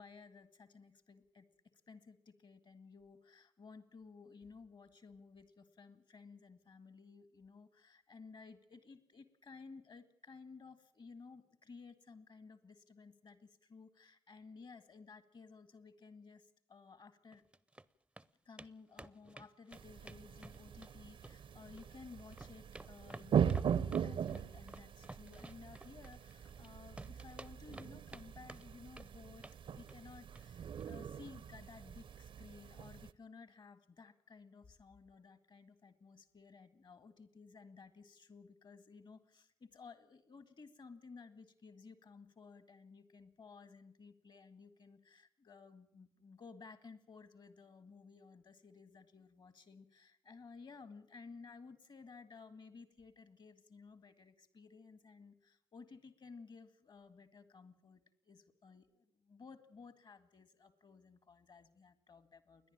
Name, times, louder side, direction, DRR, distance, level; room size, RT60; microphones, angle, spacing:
voice 1, 0.0-1.5 1.9-17.4 18.5-62.7, left 4 dB, 40° left, 14 dB, 2.0 m, -56 dB
sound 1, 17.3-17.8 18.2-18.3 18.6-18.7 19.0-20.9 21.2-21.9 22.2-26.7 27.0-28.2 28.5-29.1 29.4-29.6 29.9-30.1 30.4-30.5 30.8-30.9, right 1 dB, 10° right, 0.8 m, -52 dB
sound 2, 19.7-33.1, right 8 dB, 50° right, 0.7 m, -40 dB
29.5 x 11.0 x 8.9 m, 0.68 s
figure-of-eight pair, 40°, 11 cm